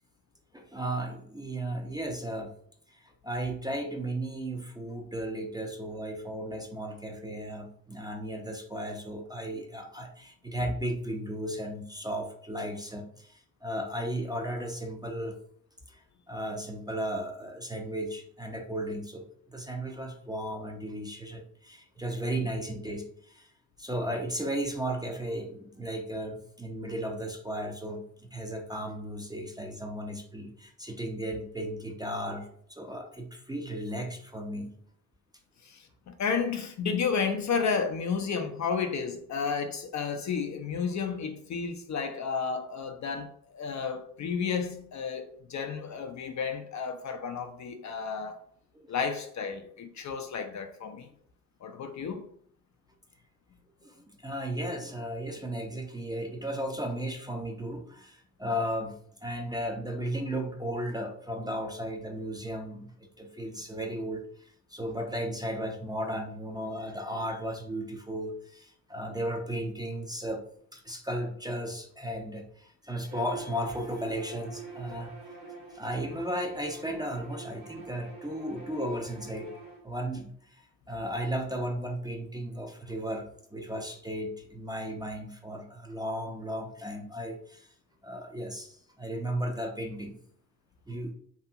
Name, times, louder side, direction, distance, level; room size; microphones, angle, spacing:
voice 1, 0.5-2.5 2.9-15.4 15.9-23.5 23.8-34.7 48.7-48.8 50.9-51.1 53.8-62.9 63.2-70.4 70.7-75.1 75.7-79.5 79.8-87.7 88.0-90.2 90.9-91.1, right 1 dB, 10° right, 0.5 m, -35 dB
voice 2, 35.6-48.4 48.9-51.1 51.6-52.3, left 5 dB, 40° left, 0.4 m, -32 dB
Bowed string instrument, 73.0-79.8, right 4 dB, 85° right, 1.1 m, -45 dB
2.8 x 2.5 x 2.4 m
hypercardioid pair, 45°, 44 cm